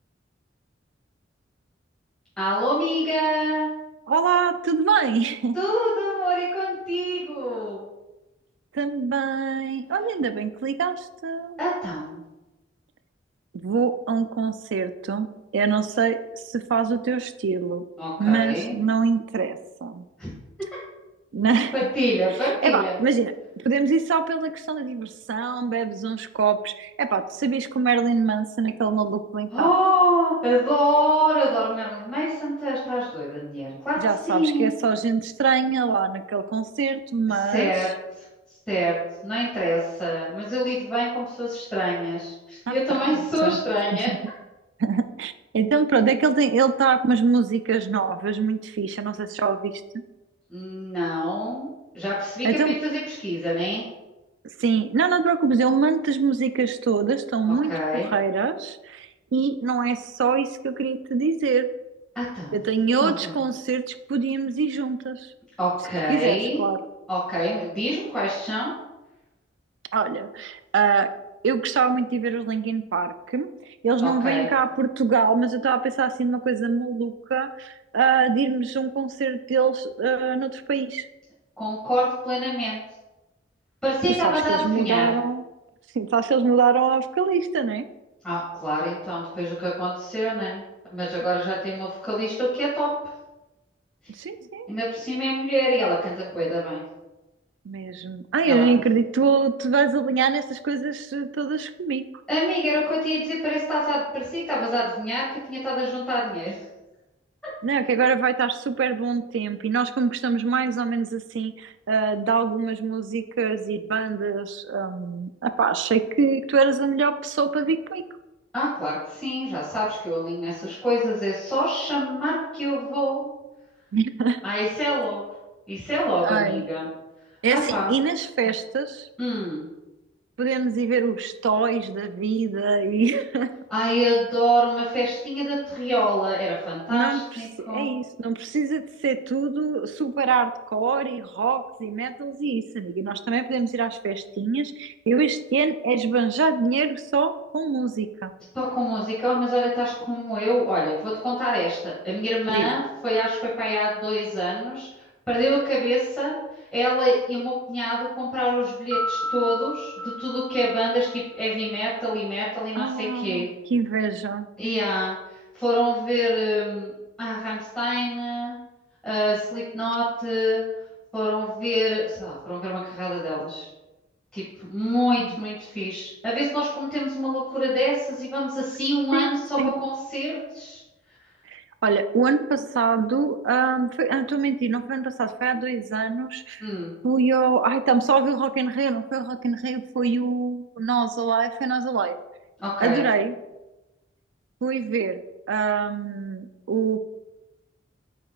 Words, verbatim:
Alô, amiga! Olá, tudo bem? Tudo, amor, e contigo? Também. Olha, ainda bem que ligaste. Então, Vou a um concerto. Eu não sei se faz o teu estilo, ok. mas não interessa. Não. Partilha, É pá, partilha. imagina, podemos ir só pela questão da diversão, bebes uns copos. É pá, tu sabias que o Marilyn Manson, aquele maluco bem cá, Oh, adoro, adoro mesmo. Mason, tu estás doida, mulher. Claro que já sabes que é sim. só gente estranha lá naquele concerto, mas. Certo, certo, não interessa. Mas eu lido bem com pessoas estranhas. Ah, Eu também sou pronto. estranha. Então, pronto, é que ele tem, ele está com umas músicas novas, muito fixe, eu não sei se já ouviste. Não, já percebi que é para ir Então, fazer pesquisa, né? sim, não, não te preocupes, ele manda as músicas todas, estão Ok. muito porreiras e não é só isso que eu queria te dizer. Eu Então, tenho outros conta-me. concertos que podíamos ir juntas, se Ok, tu quiseres, claro. ok. Diz-me quais são. Olha, ah, eu gostava muito de ir ver os Linkin Park. Eles não Ok. vêm cá a Portugal, mas eu estava a pensar assim numa coisa maluca, ah, de irmos a um concerto deles, ah, noutro país. Concordo plenamente. Parecia Tu que sabes estavas que a eles adivinhar. mudaram, sim, sabes que eles mudaram a vocalista, não é? Ah, claro, então, depois do que aconteceu, né? Mas agora já tem uma vocalista, o que é top. Sim, sim, Ainda por cima é mulher e ela canta coisa bem. mesmo. Ai, eu nem Ela... acredito, tu, tu vais alinhar nessas coisas eh, todas comigo. Amiga, era o que eu tinha a dizer, parece que estavas a... parecia que estavas a adivinhar que eu tinha estado a juntar dinheiro. Não, é que agora vai estar super bom tempo e nós, como gostamos mais ou menos assim, ah, de algumas músicas e bandas, um, epá, achei que tu eras a melhor pessoa para vir comigo. Ah, claro que sim, já sabes que eu alinho nessas coisas, é só chamar que eu vou. Ah, isso é logo, isso é logo, Ai, amiga. é Ah assim, e pá, nas festas hum. podemos ir ver os toys da vida e Ai, adoro uma festinha da Terriola, era não preci- é fantástico. isso, não precisa de ser tudo super hardcore e rocks e metals e isso, amiga. Nós também podemos ir às festinhas. Eu este ano é esbanjar dinheiro só com música. Só com música, mas olha, estás como eu. Olha, vou-te contar esta. A minha Diz. irmã foi, acho que foi para aí há dois anos, perdeu a cabeça, ela e o meu cunhado compraram os bilhetes todos de tudo o que é bandas tipo heavy metal e metal e não sei o Ah, quê. que inveja. E ah, foram ver hum, a Rammstein, a Slipknot, foram ver, sei lá, foram ver uma carrada delas. Tipo, muito, muito fixe. A ver se nós cometemos uma loucura dessas e vamos assim um ano Sim, só para sim. concertos. Olha, o ano passado, ah, foi, ah, estou a mentir, não foi ano passado, foi há dois anos, Hum. fui ao, ai, estamos só a ouvir o Rock in Rio, não foi o Rock in Rio, foi o Nós Alive, foi Nós Alive. Ok. Adorei, fui ver, ahm, o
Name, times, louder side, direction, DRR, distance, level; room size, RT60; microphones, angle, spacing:
voice 1, 2.4-3.7 5.5-7.8 11.6-12.2 18.0-18.8 20.2-20.3 21.7-22.9 29.5-34.0 34.3-34.7 37.3-37.9 38.7-38.9 39.2-44.1 50.5-51.7 51.9-53.8 57.7-58.1 62.2-62.5 63.0-63.3 65.6-66.6 67.1-68.7 74.0-74.5 81.6-82.8 83.8-85.1 88.2-90.6 90.9-92.9 94.7-96.8 98.4-98.7 102.3-106.5 118.5-123.3 124.4-125.2 125.7-126.9 127.5-127.9 129.2-129.6 133.7-137.9 148.5-154.9 155.3-156.4 156.7-163.5 164.6-165.2 165.6-166.9 167.2-168.6 169.0-170.6 171.1-173.7 174.3-180.8 186.6-186.9 192.6-193.0, equal, 5° left, -11 dB, 2.0 m, -25 dB
voice 2, 4.1-5.6 8.7-11.6 13.5-17.8 18.2-20.0 21.3-21.7 22.6-29.7 34.0-37.7 42.7-43.6 44.1-44.2 44.8-49.7 52.4-52.8 54.6-57.7 58.1-61.7 62.5-65.3 66.1-66.8 69.9-71.1 71.4-73.5 73.8-81.1 84.2-85.4 85.9-87.9 94.2-94.7 97.7-102.0 107.6-118.0 123.9-124.4 126.2-126.6 127.4-129.1 130.4-133.5 136.9-137.2 137.6-148.3 152.5-152.8 162.8-164.5 175.2-175.3 179.1-179.7 181.5-186.7 187.0-192.1 192.8-193.3 194.6-195.2 195.5-197.0, right 5 dB, 85° right, 11 dB, 0.4 m, -24 dB
Piano, 158.9-161.7, equal, 50° right, 1.4 m, -31 dB
8.4 x 4.9 x 2.4 m, 1.0 s
head